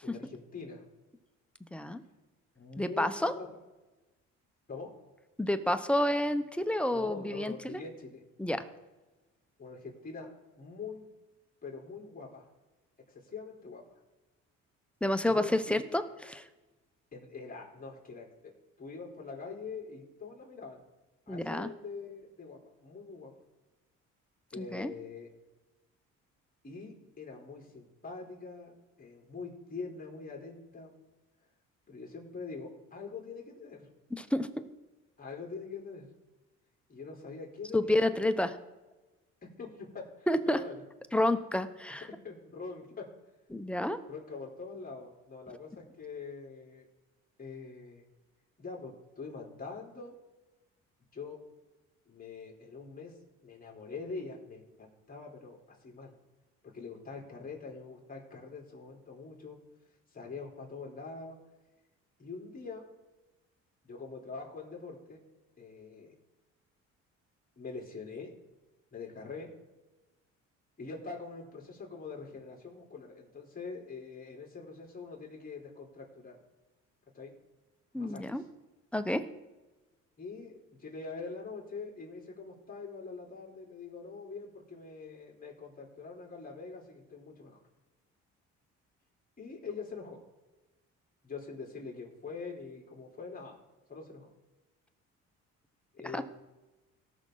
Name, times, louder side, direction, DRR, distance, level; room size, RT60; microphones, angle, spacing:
voice 1, 0.0-0.8 2.6-3.5 4.7-5.0 6.9-8.2 9.6-11.1 11.6-12.5 13.1-13.9 15.3-15.8 17.1-18.5 18.8-20.8 21.3-23.3 24.5-25.3 26.6-30.9 31.9-33.9 35.2-36.1 36.9-38.0 39.6-40.8 42.2-43.1 44.1-46.9 47.4-48.1 48.6-50.2 51.1-51.4 52.1-53.2 53.4-56.2 56.6-59.6 60.1-61.4 62.2-62.8 63.8-65.2 65.6-66.2 67.6-68.3 68.9-69.5 70.8-76.4 77.1-77.3 77.9-78.5 80.2-87.6 89.4-90.2 91.2-93.6 93.9-94.3 95.9-96.2, left 4 dB, 30° left, -2 dB, 3.6 m, -44 dB
voice 2, 1.7-2.0 2.8-3.3 5.4-7.8 8.4-8.6 15.0-16.5 21.3-21.7 24.6-24.9 34.2-34.5 37.7-38.6 40.3-40.6 41.1-42.1 43.5-44.0 77.9-78.4 78.9-79.2 96.1-96.2, left 1 dB, 5° left, 9 dB, 0.8 m, -29 dB
18.0 x 6.2 x 3.9 m, 1.1 s
supercardioid pair, 80°, 31 cm